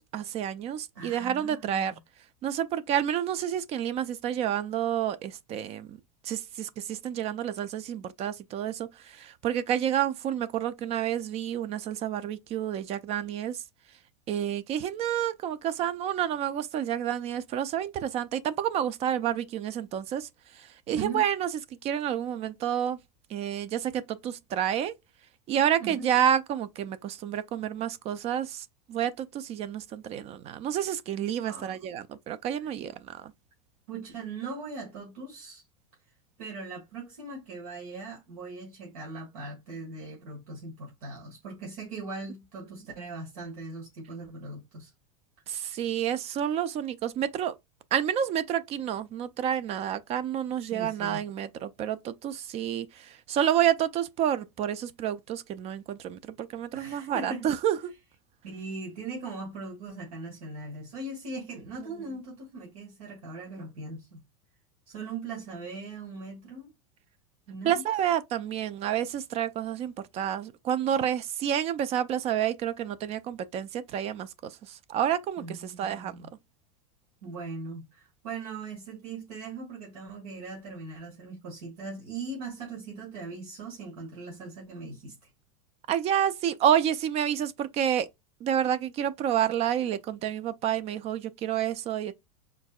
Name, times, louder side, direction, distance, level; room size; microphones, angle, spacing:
voice 1, 0.0-1.9 2.4-6.0 6.3-8.9 9.2-13.6 14.3-20.3 20.9-21.5 21.8-23.0 23.3-24.9 25.5-33.2 45.5-47.5 47.9-52.9 53.3-57.8 67.6-74.5 74.9-75.4 75.8-76.1 85.9-88.1 88.4-92.1, right 10 dB, 35° right, 0.4 m, -29 dB
voice 2, 0.9-2.0 21.0-21.2 25.8-26.1 31.4-31.8 32.6-32.9 33.9-35.6 36.4-44.9 50.6-51.2 56.7-57.5 58.4-64.2 64.9-66.7 67.5-67.9 75.4-76.3 77.2-85.3, right 3 dB, 80° right, 1.5 m, -40 dB
4.6 x 3.2 x 2.3 m
supercardioid pair, 120°, 18 cm